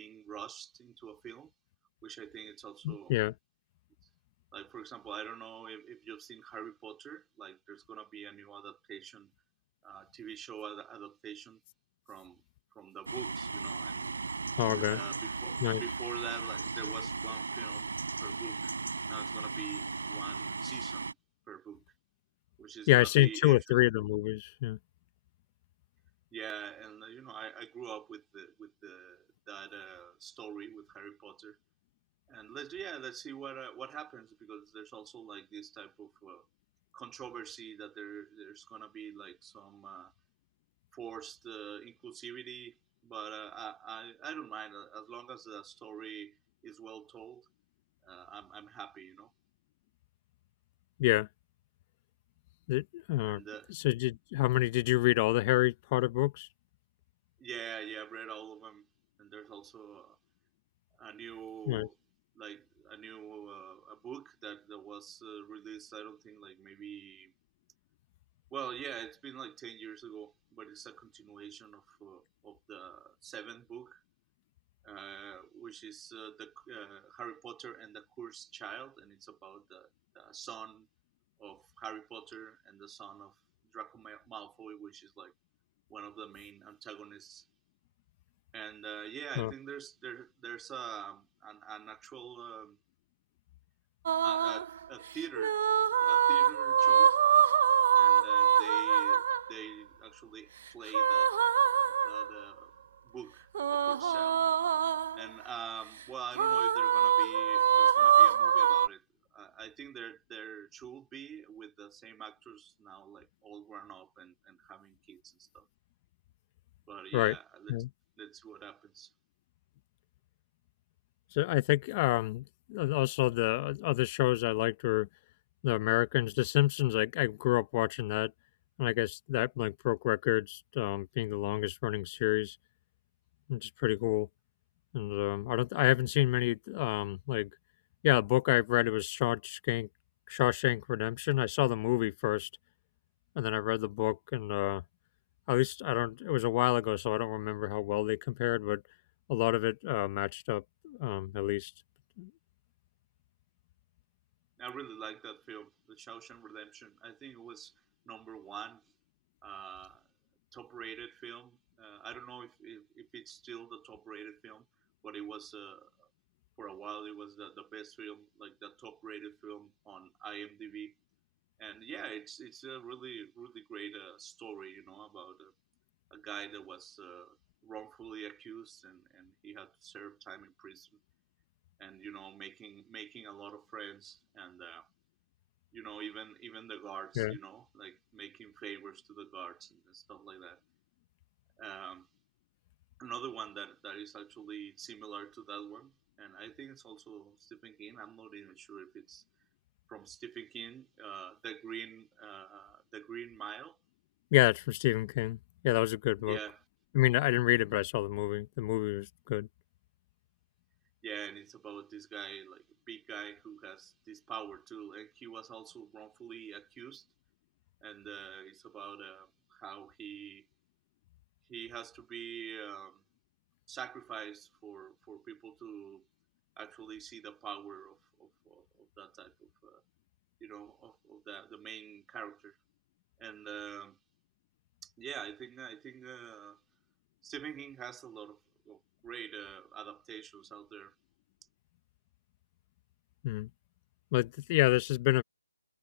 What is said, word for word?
being rushed into a film, which I think it's also yeah. Like, for example, I don't know if, if you've seen Harry Potter. Like, there's gonna be a new adaptation, uh, T V show ad- adaptation from from the books, you know. And oh, okay. uh, before right. before that, like, there was one film per book. Now it's gonna be one season per book, which is yeah. I've seen two or three of the movies. Yeah. Yeah, and uh, you know, I, I grew up with the with the that uh, story with Harry Potter. And let's yeah, let's see what uh, what happens, because there's also like this type of uh, controversy that there there's gonna be like some uh, forced uh, inclusivity, but uh, I, I I don't mind as long as the story is well told. Uh, I'm I'm happy, you know. Yeah. It, uh, and, uh, so did how many did you read? All the Harry Potter books? Yeah, yeah, I've read all of them, and there's also a, a new. Right. Like a new uh, a book that, that was uh, released, I don't think like maybe, well, yeah, it's been like ten years ago, but it's a continuation of uh, of the seventh book, uh, which is uh, the uh, Harry Potter and the Cursed Child, and it's about the, the son of Harry Potter and the son of Draco Malfoy, which is like one of the main antagonists. And uh, yeah, I think there's there there's a an, an actual um, a, a, a theater a theater show, and uh, they they actually play that that uh, book, The Cursed Child. And um, well, I don't know if there's gonna be there's gonna be a movie about it. I, I think there there should be, with the same actors now, like all grown up and, and having kids and stuff. But yeah, right. let's. Let's see what happens. So I think um, also the other shows I liked were The Americans, The Simpsons. Like I grew up watching that, and I guess that like broke records, um, being the longest running series, which is pretty cool. And um, I don't, I haven't seen many um, like, yeah, a book I've read, it was Shawshank, Shawshank Redemption. I saw the movie first, and then I read the book, and uh, at least I don't. It was a while ago, so I don't remember how well they compared, but a lot of it uh, matched up, um, at least. I really like that film, The Shawshank Redemption. I think it was number one uh, top-rated film. Uh, I don't know if, if if it's still the top-rated film, but it was uh, for a while. It was the, the best film, like the top-rated film on I M D B. And yeah, it's it's a really really great uh, story, you know, about a, a guy that was uh, wrongfully accused, and, and he had to serve time in prison, and you know, making making a lot of friends, and uh, you know, even even the guards, yeah. you know, like making favors to the guards and, and stuff like that. Um, another one that, that is actually similar to that one, and I think it's also Stephen King. I'm not even sure if it's from Stephen King, uh, the Green, uh, the Green Mile. Yeah, it's from Stephen King. Yeah, that was a good book. Yeah. I mean, I didn't read it, but I saw the movie. The movie was good. Yeah, and it's about this guy, like a big guy who has this power too, and he was also wrongfully accused. And uh, it's about uh, how he he has to be um, sacrificed for for people to actually see the power of. Of, of that type of, uh, you know, of, of the the main character, and uh, yeah, I think I think uh, Stephen King has a lot of, of great uh, adaptations out there. Hmm. But yeah, this has been a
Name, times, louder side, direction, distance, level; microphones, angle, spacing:
voice 1, 0.0-1.5 2.0-3.1 4.5-9.3 9.8-11.6 12.1-12.4 12.7-14.2 14.7-18.7 19.1-21.2 21.5-21.8 22.6-23.8 26.3-31.6 32.3-36.5 36.9-40.1 40.9-42.8 43.0-46.4 46.6-47.5 48.0-49.3 53.2-53.7 57.4-58.9 59.2-60.2 61.0-61.9 62.3-67.3 68.5-74.0 74.8-79.9 80.1-80.9 81.4-83.3 83.7-85.3 85.9-87.5 88.5-92.8 94.2-95.6 96.0-97.1 98.0-101.3 102.0-102.7 103.0-104.4 105.1-109.0 109.3-115.7 116.9-117.8 118.2-119.1 154.6-157.7 158.1-158.8 159.4-160.1 160.5-164.7 165.0-166.1 166.6-170.9 171.6-175.5 176.1-177.4 177.6-180.9 181.8-184.9 185.7-190.6 191.6-192.1 193.0-199.2 199.9-203.8 206.2-206.6 211.0-217.0 217.8-220.5 221.5-223.0 223.7-226.1 226.6-229.8 230.4-232.6 233.2-234.0 234.8-236.6 237.2-238.4 238.6-240.9, right 9 dB, 5° right, 3.1 m, -46 dB
voice 2, 2.8-3.3 14.6-15.0 15.6-15.8 22.9-24.8 51.0-51.3 52.7-53.4 53.7-56.5 61.7-61.9 89.4-89.5 117.1-117.4 117.7-117.9 121.3-125.1 125.6-128.3 128.8-132.6 133.5-134.3 134.9-137.5 138.0-139.9 140.3-142.5 143.4-144.8 145.5-148.8 149.3-151.7 152.2-152.3 187.2-187.4 204.3-205.4 205.6-206.4 206.9-209.5 243.2-243.5 244.1-245.2, left 18 dB, 15° left, 0.7 m, -29 dB
sound 1, 13.1-21.1, right 4 dB, 75° right, 6.5 m, -36 dB
sound 2, 94.1-94.7 95.4-99.5 100.9-102.4 103.5-105.3 106.4-108.9, right 9 dB, 30° right, 0.5 m, -25 dB
hypercardioid pair, 175°, 0 cm